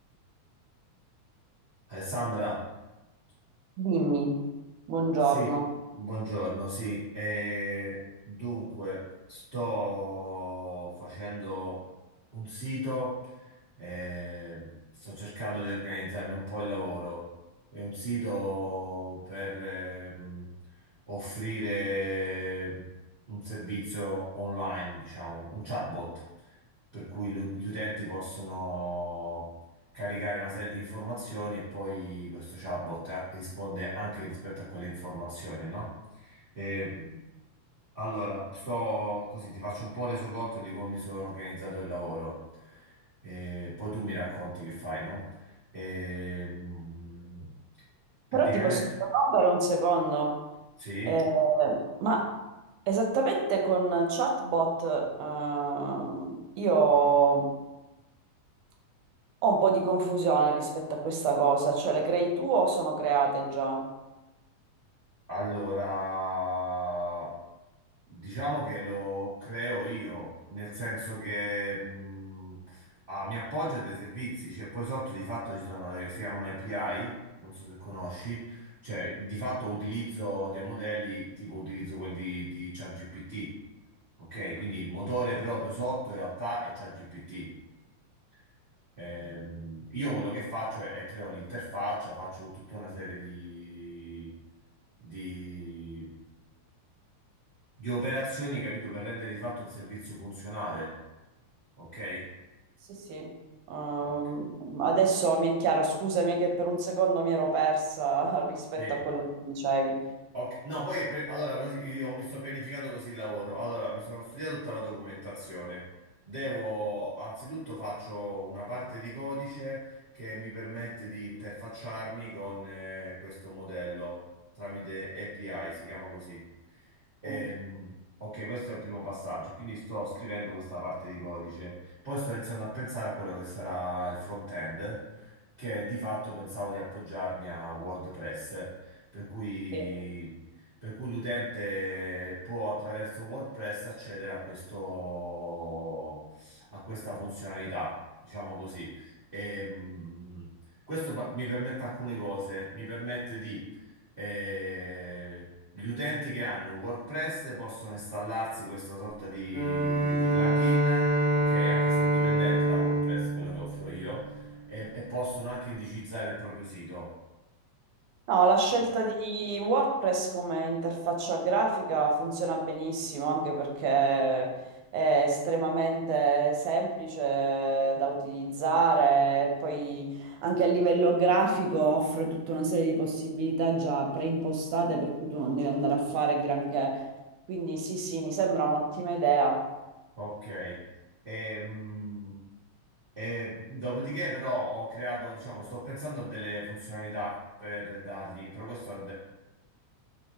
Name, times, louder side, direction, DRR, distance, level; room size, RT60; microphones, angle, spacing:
voice 1, 1.9-2.6 5.2-5.5 5.9-8.0 8.2-9.0 9.3-11.8 12.3-13.5 13.8-14.7 14.9-17.2 17.7-20.5 21.1-22.8 23.3-26.1 26.4-26.5 26.9-29.4 29.9-35.9 36.1-36.9 37.9-42.3 42.6-42.9 43.2-47.5 48.3-48.8 50.8-51.1 65.3-67.3 68.1-77.1 77.4-83.5 84.2-87.5 89.0-94.3 95.0-96.1 97.8-100.9 101.8-102.2 104.0-104.1 108.7-109.0 110.3-115.8 116.3-124.2 124.6-126.4 126.7-126.8 127.2-127.9 128.2-135.3 135.6-140.3 140.6-147.9 148.2-150.5 150.9-153.6 154.2-155.5 155.7-167.1 190.2-190.8 191.2-192.3 193.2-199.1, right 1 dB, 70° right, -12 dB, 0.5 m, -36 dB
voice 2, 3.8-4.4 4.9-5.6 48.3-48.8 49.1-50.4 51.0-52.3 52.9-57.5 59.4-63.8 102.9-103.3 103.7-110.0 127.2-127.4 139.7-139.9 168.3-174.5 174.9-187.1 187.5-189.6, right 4 dB, 85° right, 2 dB, 2.1 m, -27 dB
Bowed string instrument, 159.5-164.6, right 1 dB, 85° left, 0.8 m, -26 dB
5.2 x 2.8 x 3.1 m, 1.0 s
omnidirectional pair, 3.4 m